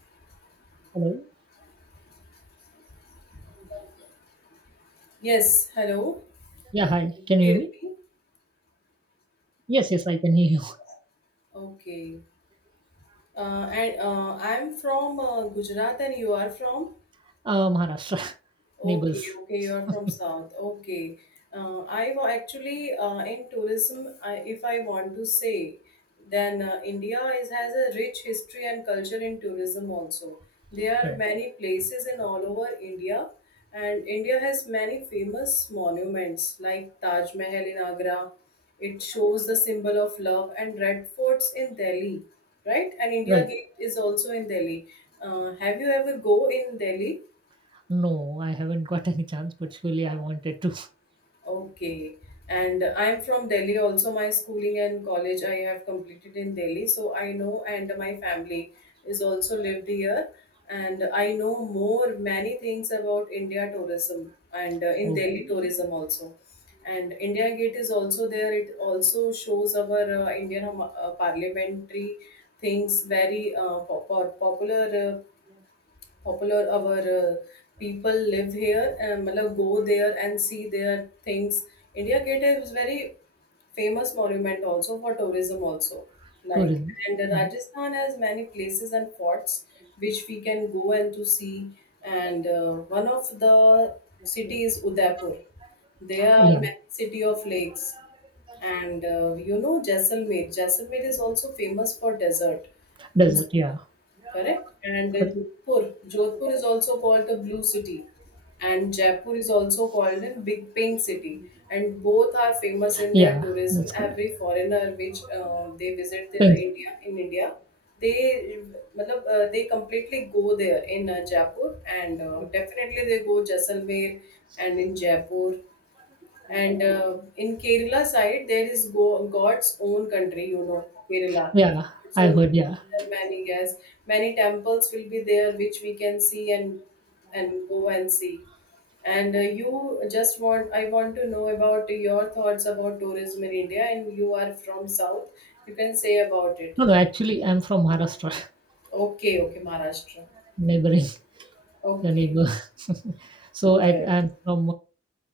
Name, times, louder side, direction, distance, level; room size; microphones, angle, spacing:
voice 1, 0.9-1.3 3.6-3.7 6.7-7.7 9.7-10.8 17.4-18.3 18.8-19.3 31.0-31.2 43.3-43.4 47.9-50.9 65.0-65.5 86.5-86.9 87.3-87.5 96.2-96.7 97.9-98.1 98.5-98.6 103.0-103.8 104.2-104.5 105.2-105.3 112.9-114.2 115.4-115.7 116.4-116.6 122.4-122.5 126.4-126.6 130.7-130.8 131.3-133.1 146.8-148.5 150.6-151.5 152.0-154.7, right 2 dB, 25° right, 0.5 m, -23 dB
voice 2, 5.2-6.2 7.4-7.6 11.5-12.2 13.3-16.9 18.8-21.1 21.5-25.7 26.3-30.3 30.7-33.3 33.7-38.3 38.8-42.2 42.6-47.2 50.0-50.1 51.4-52.1 52.5-58.6 59.0-60.3 60.7-66.3 66.8-72.1 72.6-75.2 76.2-77.5 77.8-81.6 81.9-83.1 83.8-86.0 86.4-86.7 87.0-89.6 90.0-91.7 92.0-93.9 94.3-95.4 96.0-96.7 97.0-97.9 98.6-102.6 103.3-103.4 104.3-108.0 108.6-111.4 111.7-116.7 117.0-117.5 118.0-124.2 124.6-125.6 126.5-131.5 132.2-132.4 132.9-136.8 137.3-138.4 139.0-145.5 145.8-146.7 148.9-150.2 151.8-152.4 153.8-154.0, left 1 dB, 55° left, 2.1 m, -26 dB
9.0 x 6.1 x 2.4 m
head